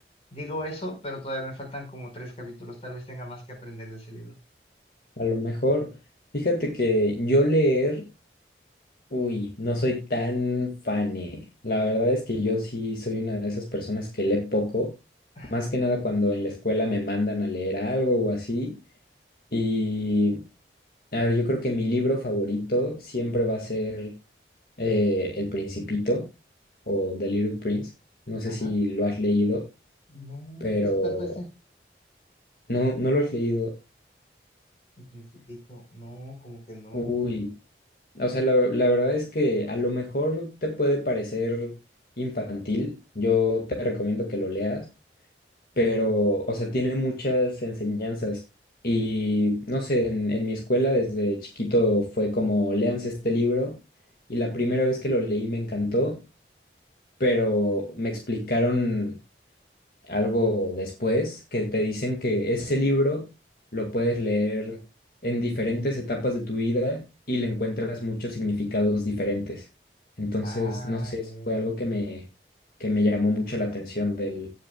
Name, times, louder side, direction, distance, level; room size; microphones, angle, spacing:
voice 1, 0.3-4.4 15.4-15.8 28.5-28.7 30.1-31.5 35.0-37.1 70.4-71.6, equal, 35° left, 5.1 m, -38 dB
voice 2, 5.2-5.9 6.3-8.1 9.1-14.9 15.5-18.7 19.5-20.4 21.1-24.1 24.8-26.3 26.9-27.9 28.3-29.7 30.6-31.3 32.7-33.7 36.9-37.5 38.1-41.7 42.2-44.9 45.8-48.4 48.8-53.8 54.3-56.2 57.2-59.2 60.1-63.3 63.7-64.8 65.2-67.0 67.3-69.6 70.2-72.2 72.8-74.5, left 1 dB, 55° left, 2.2 m, -25 dB
18.0 x 6.7 x 2.3 m
head